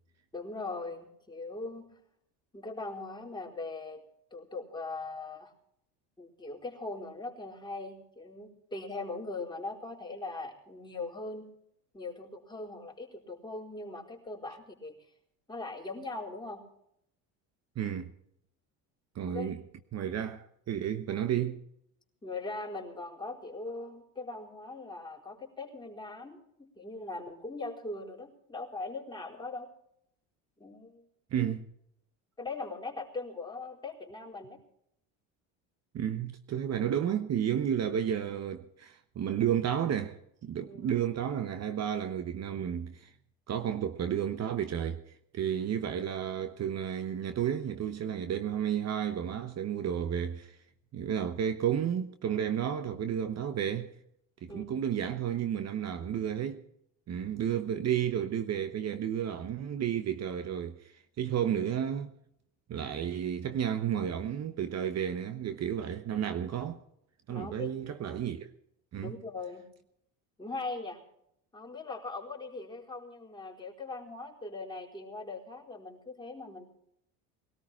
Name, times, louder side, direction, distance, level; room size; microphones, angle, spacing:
voice 1, 0.3-1.9 2.5-4.0 4.3-5.5 6.2-11.5 11.9-14.9 15.5-16.6 19.3-19.5 20.0-20.2 22.2-29.7 30.6-31.1 31.4-31.5 32.4-34.6 40.7-41.0 54.5-54.6 57.6-57.9 67.3-67.7 69.0-69.6 70.4-71.0 71.5-76.7, left 3 dB, 10° left, 4.4 m, -40 dB
voice 2, 17.8-18.1 19.1-19.6 19.9-21.6 31.3-31.7 35.9-43.1 43.5-50.6 50.9-53.9 54.4-56.6 57.1-62.1 62.7-66.8 67.3-68.5 68.9-69.1, right 9 dB, 45° right, 1.1 m, -32 dB
21.5 x 13.0 x 4.5 m
supercardioid pair, 90°, 37 cm